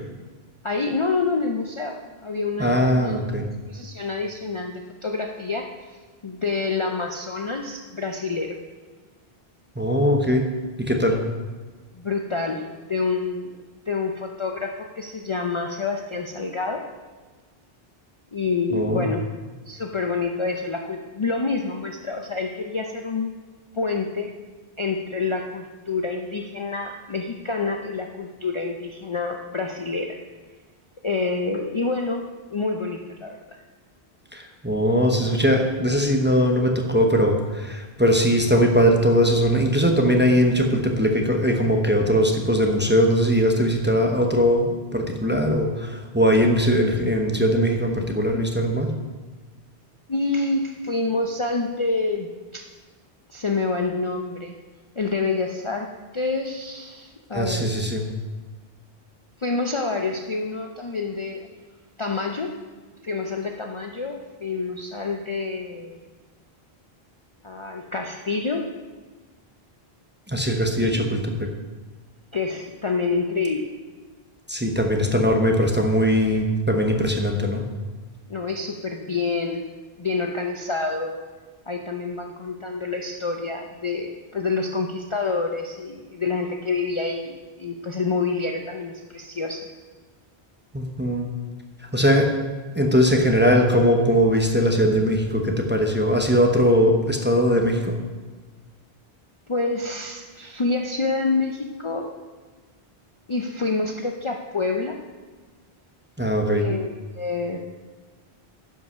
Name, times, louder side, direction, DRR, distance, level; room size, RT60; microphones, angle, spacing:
voice 1, 0.6-3.2 3.7-5.7 6.2-8.6 11.9-13.5 13.9-16.8 18.3-19.3 19.7-23.3 23.7-24.3 24.8-30.2 31.0-32.2 32.5-33.6 50.1-52.7 53.3-54.5 55.0-55.9 56.1-57.7 59.4-61.5 62.0-62.5 63.0-66.0 67.4-68.7 70.8-71.1 72.3-73.7 78.3-79.6 80.0-81.1 81.7-89.7 99.5-102.1 103.3-105.0 106.6-107.6, left 4 dB, 35° left, 2 dB, 0.6 m, -27 dB
voice 2, 2.6-3.5 9.8-10.5 10.8-11.2 18.7-19.1 34.3-48.9 57.3-58.1 70.3-71.5 74.5-77.6 90.7-91.3 91.9-92.3 92.8-97.9 106.2-106.7, equal, 10° right, 2 dB, 0.9 m, -20 dB
11.0 x 5.6 x 5.6 m, 1.4 s
omnidirectional pair, 1.0 m